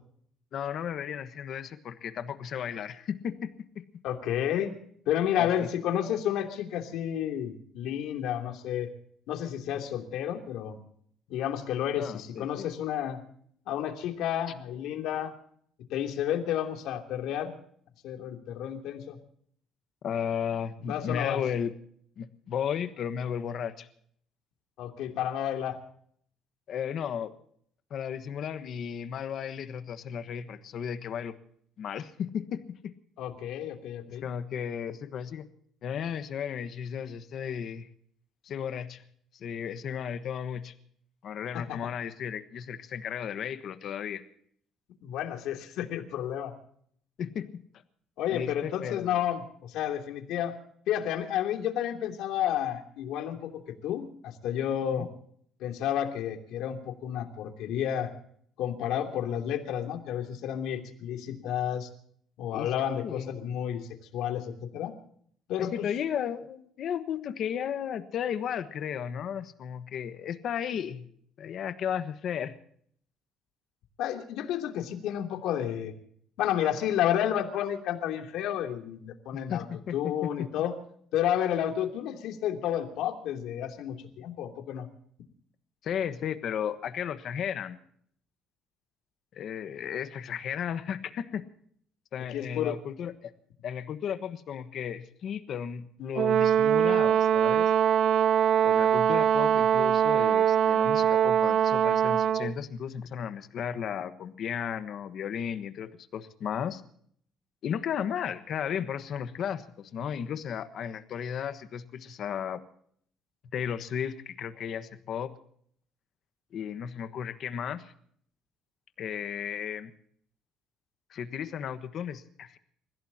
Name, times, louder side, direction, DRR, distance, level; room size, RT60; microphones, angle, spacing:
voice 1, 0.5-3.8 5.4-5.5 12.0-12.6 20.0-21.7 22.2-23.9 26.7-27.3 27.9-31.4 31.8-32.9 34.1-35.5 35.8-37.9 38.4-39.0 39.3-40.7 41.2-44.2 47.2-47.6 48.3-49.2 54.9-55.1 62.5-63.3 65.6-71.1 71.4-72.6 79.3-80.5 85.8-87.8 89.3-91.4 92.1-93.3 93.6-97.7 98.6-106.8 107.6-112.6 113.5-115.4 116.5-117.9 119.0-119.9 121.1-122.6, left 8 dB, 45° left, 10 dB, 1.3 m, -34 dB
voice 2, 4.0-4.7 5.1-8.9 9.3-10.8 11.3-13.2 13.7-15.3 15.9-17.5 18.0-19.2 20.8-21.4 24.8-25.8 33.2-34.2 41.5-41.8 45.0-46.5 48.2-50.5 50.9-55.1 55.6-58.1 58.6-61.9 62.4-64.9 65.5-65.9 74.0-75.9 76.4-79.6 79.9-80.8 81.1-84.9 92.3-92.8, left 10 dB, 70° left, 4 dB, 3.0 m, -31 dB
Brass instrument, 96.2-102.5, right 9 dB, 40° right, 0.5 m, -23 dB
29.5 x 16.5 x 2.9 m, 0.63 s
cardioid pair, 175°, 0 cm